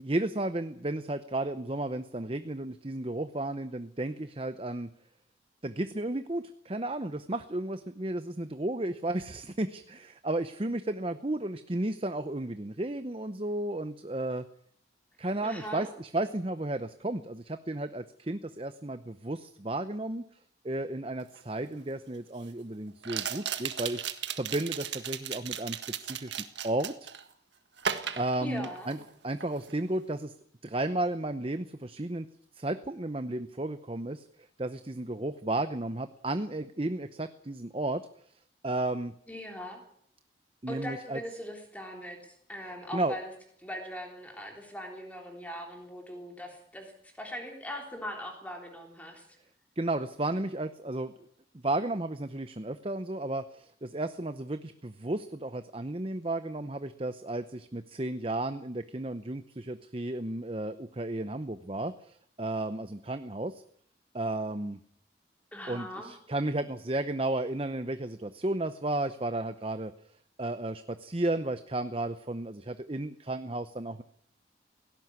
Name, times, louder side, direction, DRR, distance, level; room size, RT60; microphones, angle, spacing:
voice 1, 0.0-4.9 5.6-14.4 15.2-20.2 20.6-24.1 24.3-27.1 28.2-29.0 29.2-30.3 30.6-32.3 32.5-34.3 34.6-38.0 38.6-39.1 40.6-41.2 42.9-43.2 49.8-51.1 51.6-63.6 64.1-64.8 65.7-69.9 70.4-74.0, right 2 dB, 30° right, 10 dB, 0.8 m, -33 dB
voice 2, 15.4-15.9 28.4-28.9 39.3-39.8 40.7-43.3 43.6-46.9 47.2-49.3 65.5-66.2, equal, 10° left, 2 dB, 3.6 m, -40 dB
sound 1, 21.3-21.4 23.0-27.2 27.8-29.1 29.4-29.7, right 8 dB, 80° right, 1.7 m, -35 dB
18.0 x 17.0 x 9.6 m, 0.66 s
head